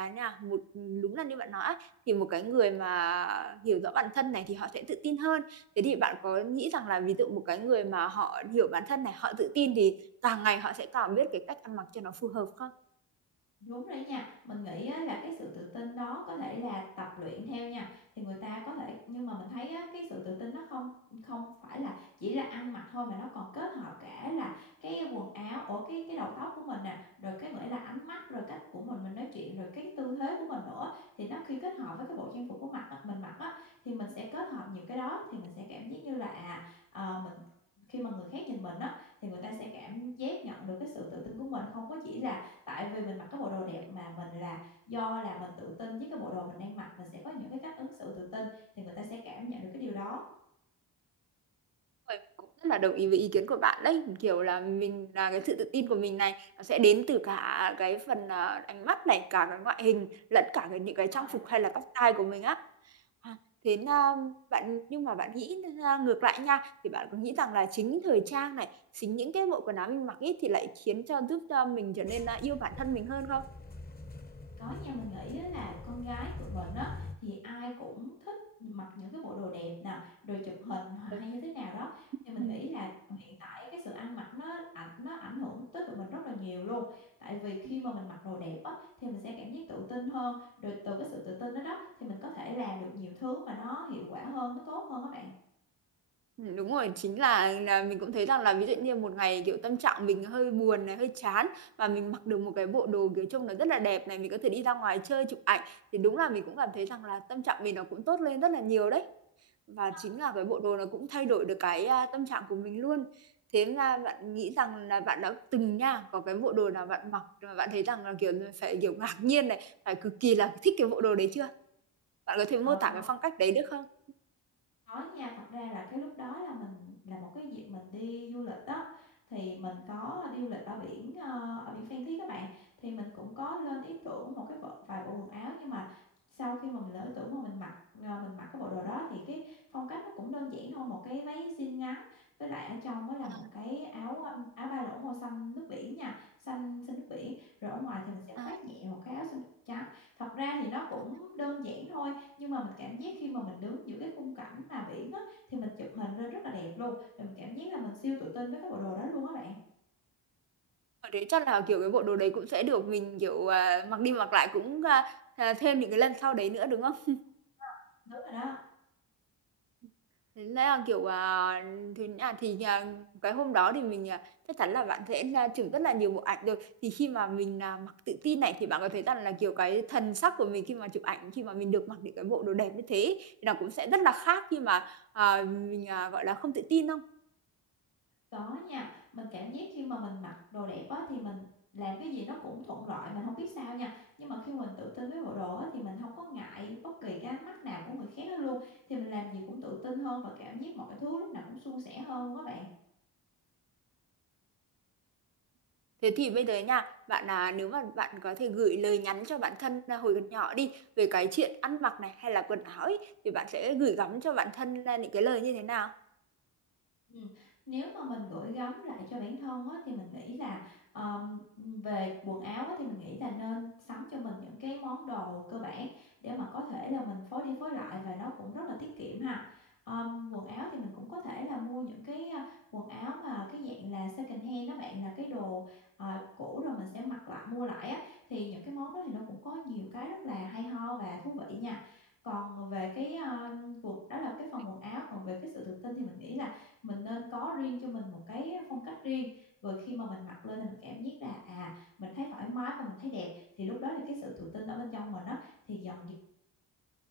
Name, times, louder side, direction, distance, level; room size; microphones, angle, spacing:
voice 1, 0.0-1.8 2.1-9.9 10.2-12.7 52.1-52.2 52.6-62.6 63.2-63.4 63.6-68.7 68.9-73.4 81.1-81.2 82.4-82.6 87.7-87.8 96.4-109.1 109.7-113.1 113.5-121.5 122.3-123.9 143.2-143.5 148.4-148.6 161.0-167.2 170.4-174.2 174.6-187.0 206.0-215.9, right 8 dB, 35° right, 0.4 m, -30 dB
voice 2, 13.6-37.4 37.9-50.2 61.1-61.2 74.6-78.3 78.6-95.3 109.9-110.0 122.6-123.0 124.9-136.0 136.3-137.7 137.9-159.6 167.6-167.8 168.1-168.6 188.3-191.4 191.7-202.7 217.1-256.1, left 1 dB, 80° left, 2.2 m, -40 dB
sound 1, 72.1-77.2, left 2 dB, 20° left, 0.6 m, -44 dB
10.5 x 4.6 x 2.7 m
supercardioid pair, 40°, 44 cm